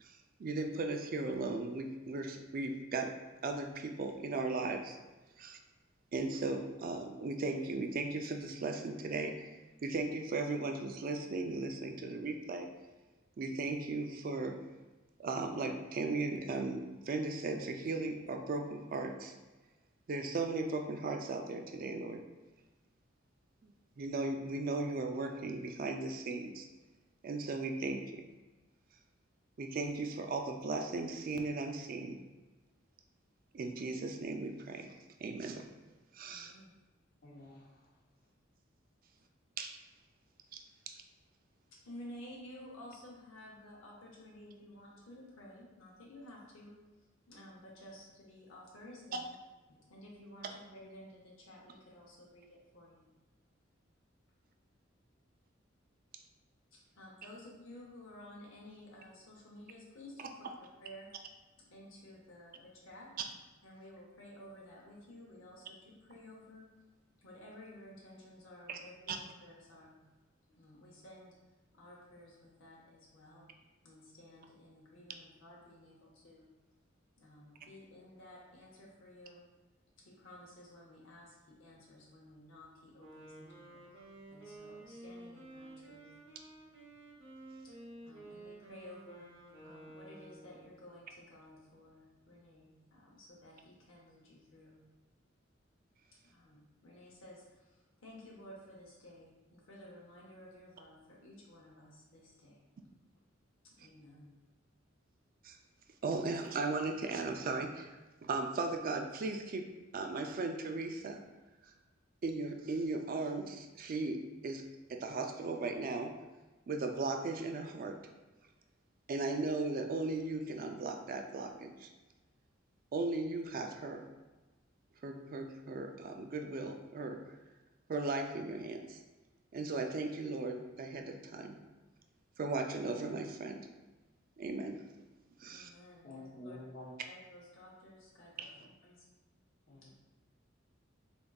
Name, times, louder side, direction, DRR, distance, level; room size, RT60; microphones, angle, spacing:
voice 1, 0.0-3.1 3.4-5.0 5.4-5.6 6.1-9.3 9.8-12.7 13.4-14.6 15.2-19.3 20.1-22.2 23.6-23.7 24.0-26.7 27.2-28.2 29.6-32.2 33.5-35.6 36.1-36.5 39.6-39.8 40.5-40.6 40.9-41.0 49.1-49.2 68.7-68.8 69.1-69.2 105.4-105.6 106.0-107.9 108.2-109.7 109.9-111.2 112.2-114.6 114.9-116.1 116.7-118.0 119.1-121.9 122.9-124.0 125.0-127.2 127.9-129.0 129.5-131.6 132.4-133.7 134.4-134.8 135.4-135.7 138.4-138.5, right 3 dB, 45° right, 5 dB, 0.4 m, -37 dB
voice 2, 36.3-36.7 41.8-46.8 47.3-49.3 49.7-53.1 56.7-61.1 61.6-63.1 63.6-66.7 67.2-70.0 70.6-71.3 71.7-73.5 73.8-76.5 77.2-79.4 80.0-83.8 84.3-86.1 88.0-89.3 89.6-94.8 96.2-102.6 103.6-104.4 106.1-106.3 135.5-136.6 137.0-138.5 138.8-139.1 139.8-139.9, left 1 dB, 80° left, -4 dB, 0.8 m, -54 dB
voice 3, 37.2-37.7 136.0-136.9 139.7-139.9, left 2 dB, 50° left, -2 dB, 0.8 m, -49 dB
Wind instrument woodwind instrument, 82.9-90.9, right 2 dB, 70° right, 0.8 m, -52 dB
3.8 x 3.6 x 2.3 m, 1.2 s
head